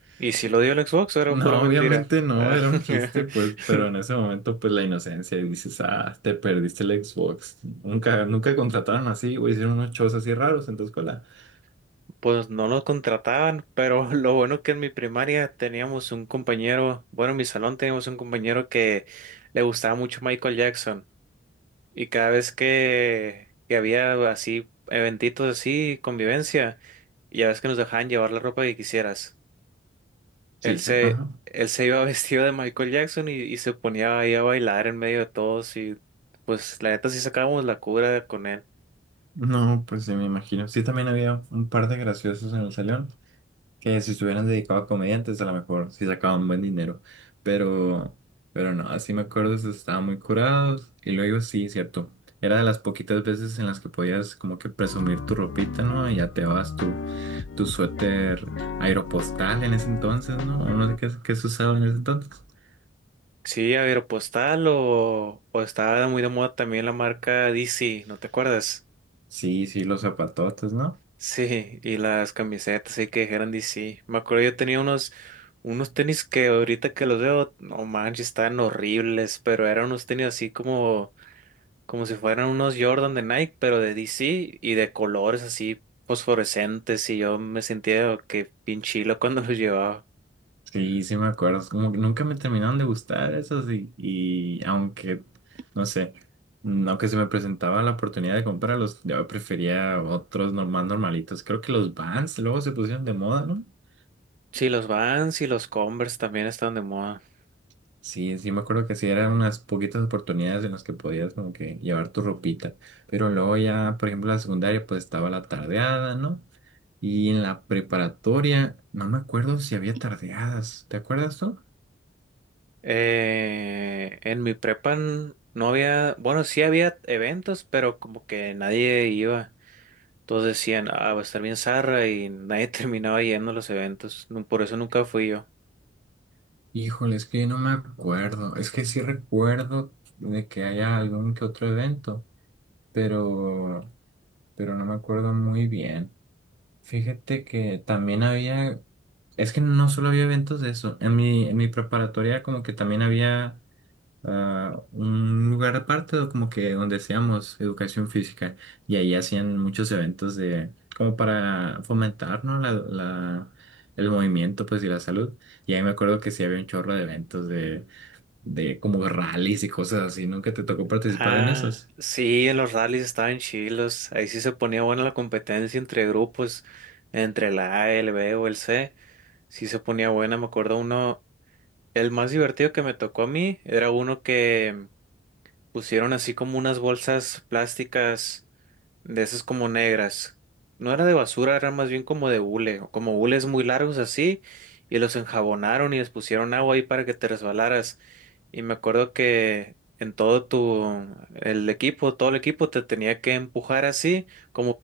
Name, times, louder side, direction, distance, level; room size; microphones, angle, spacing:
voice 1, 0.2-2.0 2.4-3.9 12.2-21.0 22.0-23.4 23.7-27.0 27.3-29.3 30.6-31.1 31.5-36.0 36.5-38.6 63.4-68.8 71.2-81.3 81.9-85.7 86.1-90.0 104.5-107.2 122.8-129.5 129.7-129.8 130.3-135.4 171.1-171.7 172.0-178.9 179.5-181.1 182.0-184.9 185.7-188.4 189.1-190.3 190.8-199.7 200.0-204.7, right 5 dB, 45° right, 0.3 m, -24 dB
voice 2, 1.3-11.5 30.6-31.3 39.4-43.1 43.8-48.1 48.5-52.1 52.4-62.3 69.3-71.0 90.7-95.2 95.8-96.1 96.6-103.7 108.0-116.4 117.0-121.6 136.7-139.9 140.2-142.2 142.9-143.9 144.6-146.1 146.9-148.8 149.4-153.5 154.2-160.7 161.0-163.5 164.0-165.3 165.7-168.1 168.5-171.8, right 3 dB, 85° right, 0.7 m, -25 dB
sound 1, 54.8-61.0, left 5 dB, 85° left, 0.5 m, -33 dB
6.9 x 2.8 x 2.3 m
head